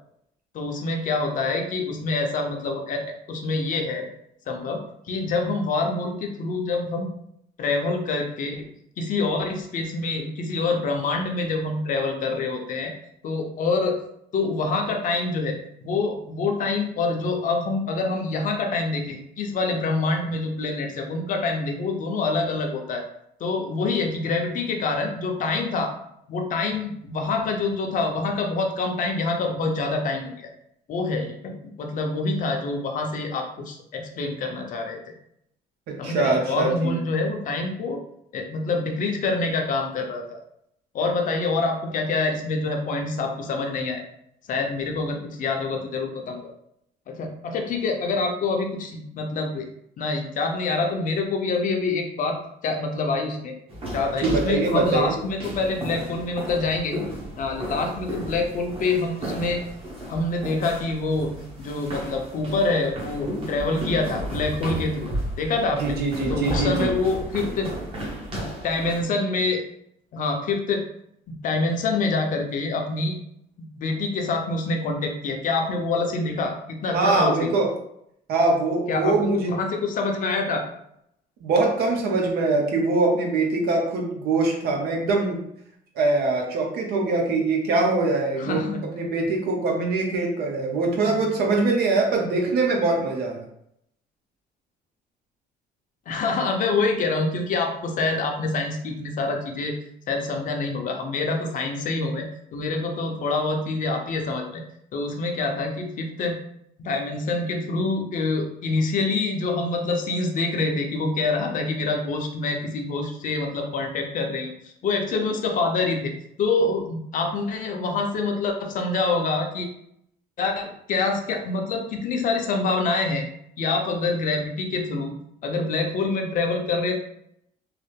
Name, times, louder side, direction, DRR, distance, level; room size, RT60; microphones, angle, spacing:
voice 1, 0.5-3.0 3.3-4.1 4.5-7.1 7.6-8.6 9.0-12.9 13.2-14.0 14.3-23.0 23.4-25.9 26.3-30.5 30.9-31.5 31.8-35.0 36.0-38.0 38.3-40.4 40.9-44.0 44.5-46.5 47.1-49.7 50.0-52.4 52.6-53.5 53.9-57.0 57.4-59.6 60.0-61.3 61.6-65.1 65.4-65.9 66.3-67.7 68.6-69.6 70.1-70.8 71.4-73.2 73.7-77.5 78.9-80.6 88.4-88.8 91.0-91.1 96.1-99.8 100.1-104.6 104.9-106.4 106.8-116.1 116.4-119.7 120.4-123.2 123.6-125.1 125.4-126.9, left 3 dB, 50° left, 3 dB, 0.6 m, -26 dB
voice 2, 35.9-37.0 54.2-55.1 65.8-66.9 76.9-77.7 78.3-79.5 81.4-85.4 86.0-88.6 88.9-93.5, right 3 dB, 70° right, 1 dB, 0.8 m, -23 dB
sound 1, 53.7-69.0, right 1 dB, 35° right, 1.0 m, -33 dB
3.2 x 2.0 x 3.2 m, 0.74 s
cardioid pair, 110°, 17 cm